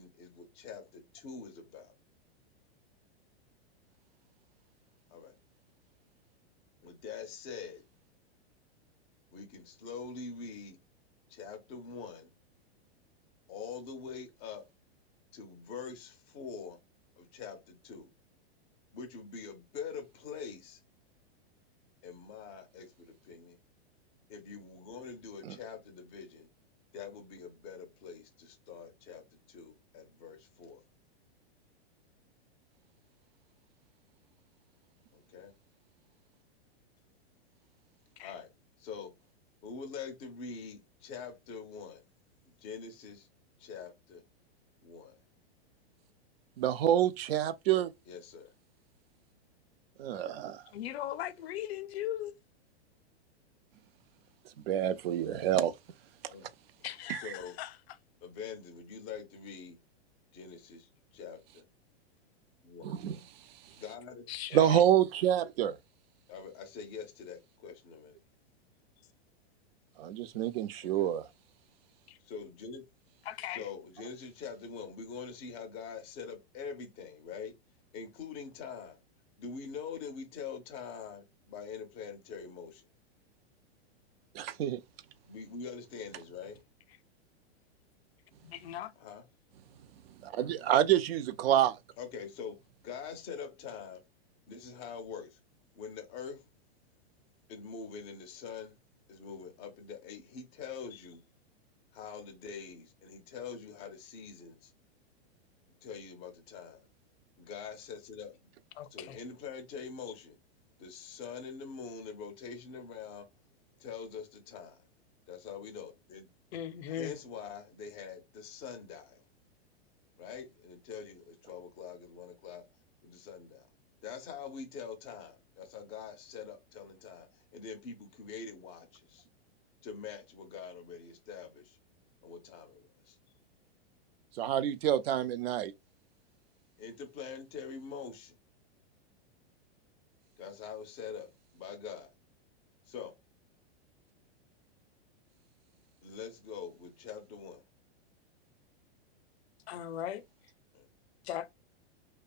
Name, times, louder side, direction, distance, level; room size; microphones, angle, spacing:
voice 1, 0.0-1.9 5.1-5.3 6.8-7.8 9.3-10.8 11.3-12.3 13.5-14.6 15.3-16.8 17.2-18.1 18.9-20.8 22.0-23.6 24.3-26.5 26.9-30.8 35.1-35.6 38.2-38.5 38.8-39.1 39.6-42.0 42.6-43.3 43.6-44.2 44.8-45.2 48.1-48.5 56.3-56.5 57.2-57.6 58.2-59.8 60.3-61.7 62.6-63.0 63.7-64.3 66.3-68.2 70.8-71.1 72.2-72.9 73.5-77.5 77.9-79.0 79.4-82.9 85.3-86.6 89.0-89.2 92.0-94.0 94.5-95.4 95.7-96.5 97.5-98.8 99.1-101.2 101.9-104.7 105.8-106.9 107.4-108.4 108.9-110.4 110.8-113.3 113.8-114.8 115.3-116.3 116.9-119.2 120.2-122.7 123.0-123.7 124.0-129.3 129.8-131.8 132.2-133.2 136.8-138.4 140.4-142.1 142.9-143.1 146.0-147.6 150.7-150.9, left 6 dB, 20° left, 0.3 m, -44 dB
voice 2, 46.6-47.9 50.0-50.6 54.7-55.7 57.1-57.3 62.8-63.2 64.5-65.8 70.0-71.2 84.3-84.8 90.2-91.8 134.3-135.7, right 11 dB, 65° right, 0.5 m, -28 dB
voice 3, 50.7-52.3 56.8-57.8 64.3-64.8 72.1-72.2 73.3-73.7 88.4-88.9 108.8-109.2 116.5-117.1 149.7-150.2 151.2-151.5, left 11 dB, 70° left, 0.5 m, -39 dB
2.8 x 2.1 x 2.3 m
supercardioid pair, 150°, 32 cm